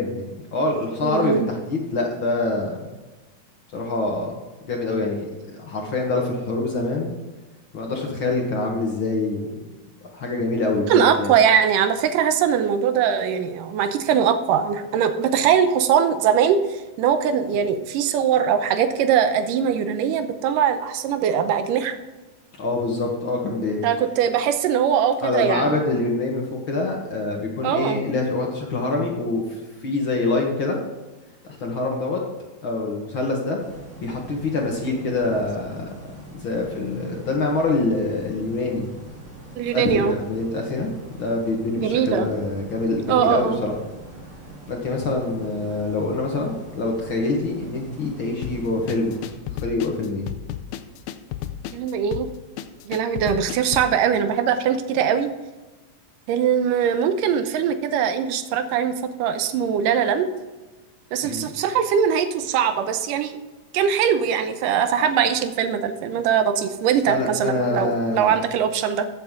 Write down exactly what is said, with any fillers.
اه الحصان العربي بالتحديد لا ده بصراحه جامد قوي يعني. حرفيا ده في الحروب زمان ما اقدرش اتخيل كان عامل ازاي. حاجه جميله قوي كان بجد اقوى يعني. يعني على فكره حاسه ان الموضوع ده يعني هم اكيد كانوا اقوى. انا انا بتخيل الحصان زمان ان هو كان يعني في صور او حاجات كده قديمه يونانيه بتطلع الاحصنه ب- باجنحه. اه بالظبط اه كان انا بي كنت بحس ان هو اه كده على يعني. المعابد اليونانية من فوق كده آه، بيكون اه ايه ليها واخدة شكل هرمي وفي زي لاين كده تحت الهرم دوت او المثلث ده بيحطين فيه تماثيل كده زي في ال... ده المعمار ال- اليوناني بتاع اليوناني اثينا اه مدينة اثينا ده بيتبني بشكل جميله. جميل اه جميل اه قوي اه بصراحة. فانت مثلا آه، لو قلنا مثلا لو تخيلتي ان انت تعيشي جوه فيلم تختاري جوه فيلم ايه؟ فيلم ايه؟ يا لهوي ده باختيار صعب قوي. انا بحب افلام كتيره قوي. فيلم ممكن فيلم كده انجلش اتفرجت عليه من فتره اسمه لا لا لاند. بس بص- مم. بصراحه الفيلم نهايته صعبه بس يعني كان حلو يعني ف- فحابه اعيش الفيلم ده. الفيلم ده لطيف. وانت انا مثلا لو لو انا عندك الاوبشن ده؟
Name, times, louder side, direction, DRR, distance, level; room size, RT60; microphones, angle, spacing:
voice 1, 0.0-2.9 3.7-4.3 4.6-5.3 5.6-7.1 7.7-9.5 10.0-11.3 22.6-23.8 25.2-30.8 31.6-32.2 32.6-33.6 34.0-38.9 39.7-43.7 44.7-49.3 49.6-50.3 61.2-61.5 67.1-68.4, left 2 dB, 50° left, 0 dB, 1.8 m, -25 dB
voice 2, 1.0-1.5 10.9-22.0 23.8-25.8 27.6-28.0 39.6-40.1 41.8-42.3 43.1-43.6 51.7-52.3 52.9-55.3 56.3-60.3 61.1-63.4 63.7-69.1, right 8 dB, 85° right, 9 dB, 2.4 m, -21 dB
sound 1, 33.6-49.3, right 2 dB, 25° right, 2.9 m, -42 dB
sound 2, 48.4-54.0, left 11 dB, 75° left, 1.9 m, -33 dB
14.5 x 7.8 x 3.7 m, 1.2 s
omnidirectional pair, 3.7 m